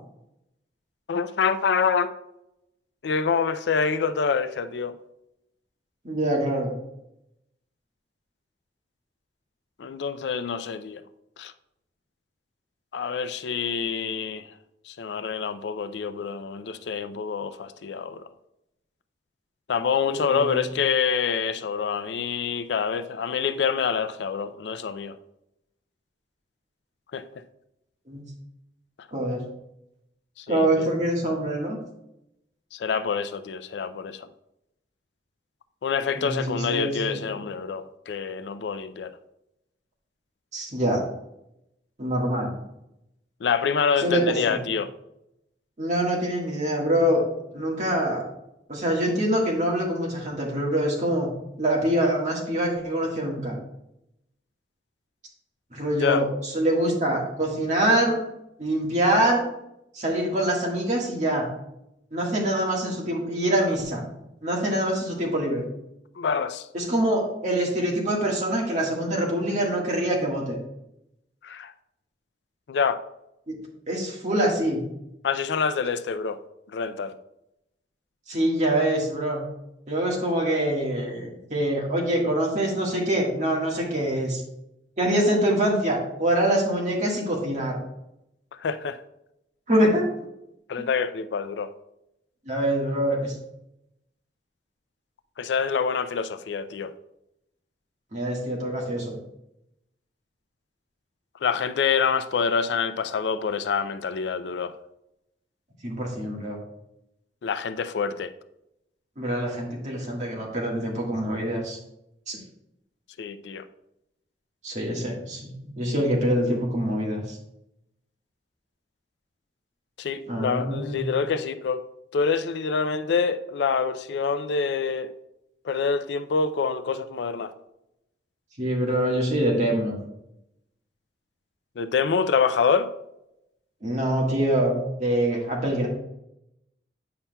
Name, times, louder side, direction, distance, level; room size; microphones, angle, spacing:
voice 1, 1.1-2.1 3.0-5.0 9.8-11.0 11.4-11.5 12.9-14.5 14.9-18.2 19.7-25.1 27.1-27.2 30.4-30.8 32.7-34.3 35.8-39.2 43.4-44.9 56.0-56.2 66.2-66.7 71.4-71.7 72.7-73.0 75.2-76.4 76.7-77.1 88.6-89.0 90.7-91.7 95.4-96.9 101.4-104.7 107.4-108.3 113.2-113.6 120.0-121.8 122.1-125.1 125.6-127.5 131.8-132.9, left 6 dB, 80° left, 0.4 m, -26 dB
voice 2, 6.0-6.7 20.1-20.6 28.1-28.2 29.1-29.4 30.5-31.8 36.1-37.4 40.5-41.0 42.0-42.5 44.0-44.6 45.8-47.2 47.5-48.2 48.7-51.3 51.6-53.6 55.7-58.2 58.6-59.4 59.9-61.5 62.1-64.0 64.4-65.6 66.7-70.6 73.5-73.6 73.9-74.8 78.3-79.4 79.9-84.4 85.0-87.8 89.7-90.1 90.8-90.9 92.4-93.3 98.1-99.1 105.8-106.6 109.2-111.8 112.3-112.4 114.6-117.4 120.3-121.0 128.6-130.0 133.8-135.9, right 1 dB, 40° right, 1.5 m, -25 dB
8.5 x 5.6 x 2.2 m
head